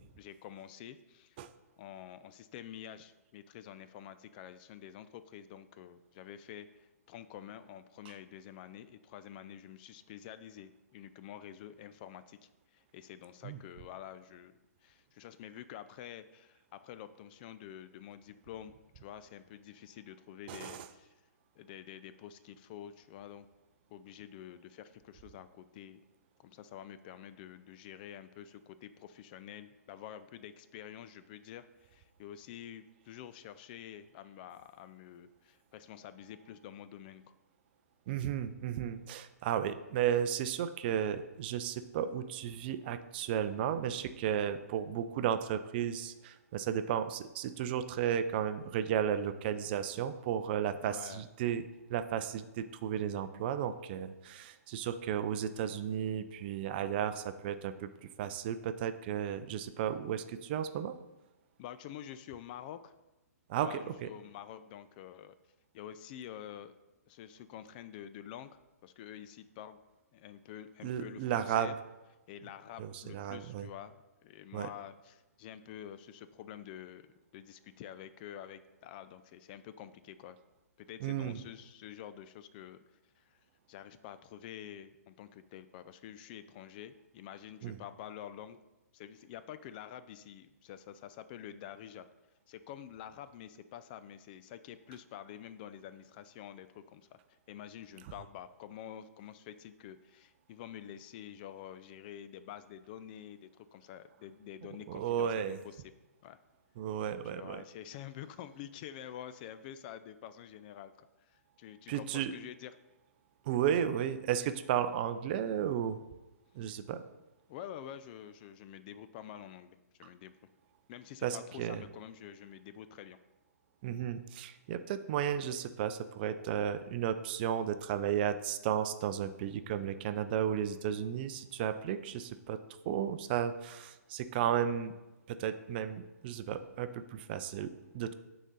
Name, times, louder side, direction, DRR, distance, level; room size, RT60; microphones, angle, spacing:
voice 1, 0.2-1.4 1.8-14.5 14.8-21.1 21.6-23.5 23.9-26.0 26.4-37.2 50.8-51.3 61.6-62.9 63.5-65.4 65.7-66.8 67.1-69.8 70.1-71.8 72.3-74.0 74.2-77.1 77.3-80.4 80.8-82.8 83.2-83.4 83.7-88.6 88.9-92.1 92.5-105.8 106.2-106.4 107.3-112.7 116.7-116.8 117.5-120.3 120.9-123.2, left 10 dB, 35° left, 12 dB, 0.3 m, -48 dB
voice 2, 20.5-20.9 38.1-51.6 51.9-57.9 58.2-60.9 63.5-64.1 70.8-71.7 72.8-73.7 74.5-74.7 81.0-81.4 87.6-87.8 104.9-105.6 106.8-107.6 111.9-112.3 113.5-116.0 116.5-117.0 121.2-121.8 123.8-132.6 132.9-134.9 135.3-138.1, right 9 dB, 40° right, 11 dB, 0.4 m, -34 dB
9.1 x 4.0 x 3.9 m, 1.0 s
figure-of-eight pair, 125°, 9 cm